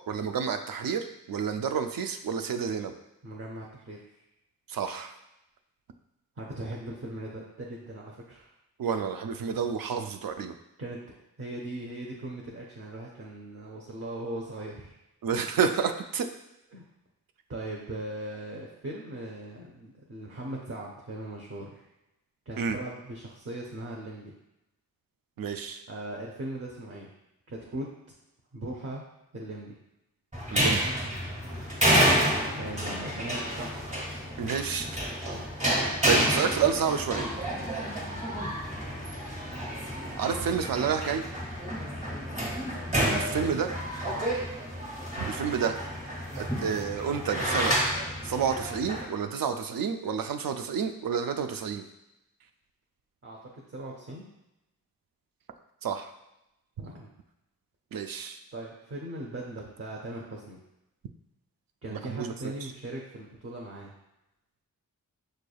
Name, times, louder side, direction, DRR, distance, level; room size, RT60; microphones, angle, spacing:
voice 1, 0.1-2.9 4.7-5.1 8.8-10.5 15.2-16.3 22.6-22.8 25.4-25.8 30.5-30.9 34.4-35.0 36.0-37.3 40.2-41.3 43.1-43.7 45.2-45.8 46.3-47.8 48.2-51.8 55.8-56.1 57.9-58.4 61.9-62.7, right 7 dB, 75° right, 7 dB, 0.5 m, -29 dB
voice 2, 3.2-4.2 6.4-8.5 10.8-11.0 11.4-15.0 16.7-16.9 17.5-21.7 22.5-24.3 25.9-27.1 27.5-27.9 28.5-29.0 29.3-29.7 32.6-33.8 35.3-35.4 42.9-43.7 44.1-44.3 53.2-54.3 56.8-57.1 58.5-60.6 61.8-63.9, right 1 dB, 40° right, -2 dB, 0.7 m, -39 dB
sound 1, 30.3-49.1, equal, 20° right, 1.5 m, -29 dB
6.3 x 3.3 x 2.3 m, 0.91 s
wide cardioid pair, 90°, 35 cm